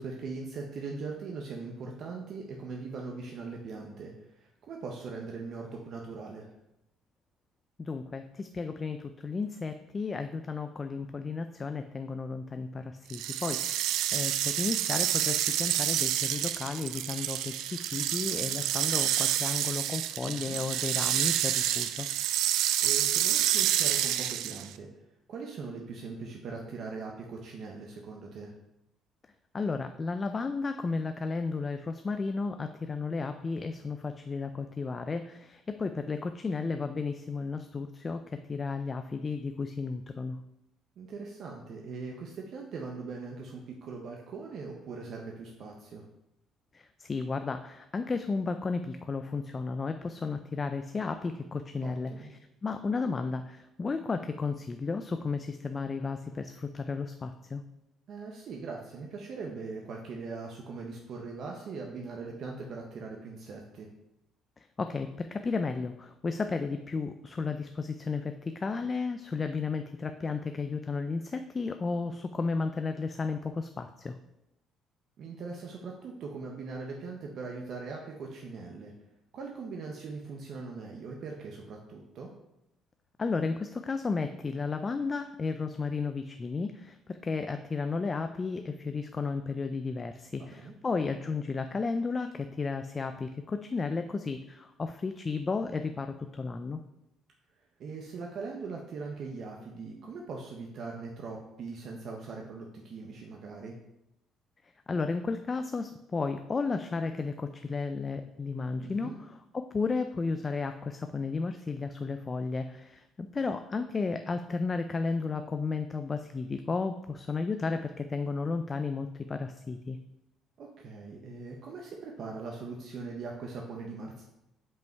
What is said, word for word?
Perché gli insetti del giardino siano importanti e come vivano vicino alle piante. Come posso rendere il mio orto più naturale? Dunque, ti spiego prima di tutto, gli insetti aiutano con l'impollinazione e tengono lontani i parassiti. Poi, eh, per iniziare potresti piantare dei fiori locali evitando pesticidi e lasciando qualche angolo con foglie o dei rami per rifugio. E se volessi iniziare con poche piante, quali sono le più semplici per attirare api e coccinelle secondo te? Allora, la lavanda come la calendula e il rosmarino attirano le api e sono facili da coltivare e poi per le coccinelle va benissimo il nasturzio che attira gli afidi di cui si nutrono. Interessante, e queste piante vanno bene anche su un piccolo balcone oppure serve più spazio? Sì, guarda, anche su un balcone piccolo funzionano e possono attirare sia api che coccinelle. Ottimo. Ma una domanda, vuoi qualche consiglio su come sistemare i vasi per sfruttare lo spazio? Eh, sì, grazie, mi piacerebbe qualche idea su come disporre i vasi e abbinare le piante per attirare più insetti. Ok, per capire meglio, vuoi sapere di più sulla disposizione verticale, sugli abbinamenti tra piante che aiutano gli insetti o su come mantenerle sane in poco spazio? Mi interessa soprattutto come abbinare le piante per aiutare api e coccinelle. Quali combinazioni funzionano meglio e perché soprattutto? Allora, in questo caso metti la lavanda e il rosmarino vicini perché attirano le api e fioriscono in periodi diversi. Va bene. Poi aggiungi la calendula che attira sia api che coccinelle, così offri cibo e riparo tutto l'anno. E se la calendula attira anche gli afidi, come posso evitarne troppi senza usare prodotti chimici, magari? Allora, in quel caso s- puoi o lasciare che le coccinelle li Mhm. mangino, oppure puoi usare acqua e sapone di Marsiglia sulle foglie. Però anche alternare calendula con menta o basilico possono aiutare perché tengono lontani molti parassiti. Ok, e come si prepara la soluzione di acqua e sapone di Marzia?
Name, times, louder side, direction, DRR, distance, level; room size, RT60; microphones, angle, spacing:
voice 1, 0.0-6.5 20.3-20.6 22.8-24.9 25.3-28.5 41.0-46.0 51.8-52.3 58.1-63.9 75.2-78.9 79.3-82.3 90.4-90.7 97.8-103.8 108.8-109.2 120.6-124.2, right 4 dB, 55° right, 0 dB, 0.9 m, -40 dB
voice 2, 7.8-22.1 29.5-40.4 46.7-57.6 64.6-74.2 83.2-96.8 104.9-120.0, left 4 dB, 25° left, 8 dB, 0.3 m, -33 dB
sound 1, 13.1-24.7, right 12 dB, 85° right, 0.4 m, -28 dB
5.4 x 5.4 x 4.5 m, 0.88 s
cardioid pair, 130°, 0 cm